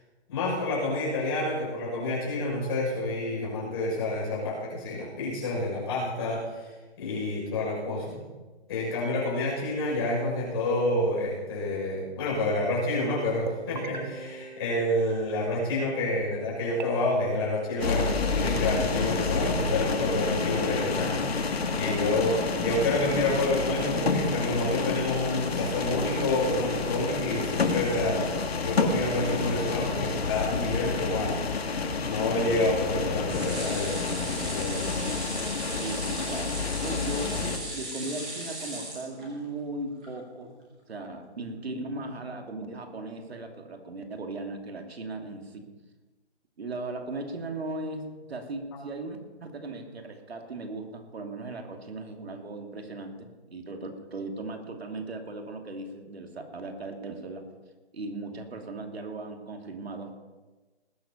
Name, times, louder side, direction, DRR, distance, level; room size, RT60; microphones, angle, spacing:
voice 1, 0.3-6.7 7.0-8.2 8.7-28.3 28.6-31.4 32.0-35.0, left 2 dB, 20° left, -6 dB, 6.2 m, -29 dB
sound 1, 13.5-15.6 16.8-17.2, right 3 dB, 45° right, 1.6 m, -41 dB
sound 2, 17.8-37.6, left 4 dB, 65° left, 2.0 m, -29 dB
sound 3, 33.3-39.6 40.0-40.1 40.4-40.5, right 2 dB, 5° right, 0.9 m, -37 dB
voice 2, 35.8-36.5 36.8-40.5 40.9-45.7 46.6-57.5 57.9-60.1, right 2 dB, 65° right, 3 dB, 2.7 m, -37 dB
20.0 x 8.0 x 5.6 m, 1.2 s
hypercardioid pair, 175°, 33 cm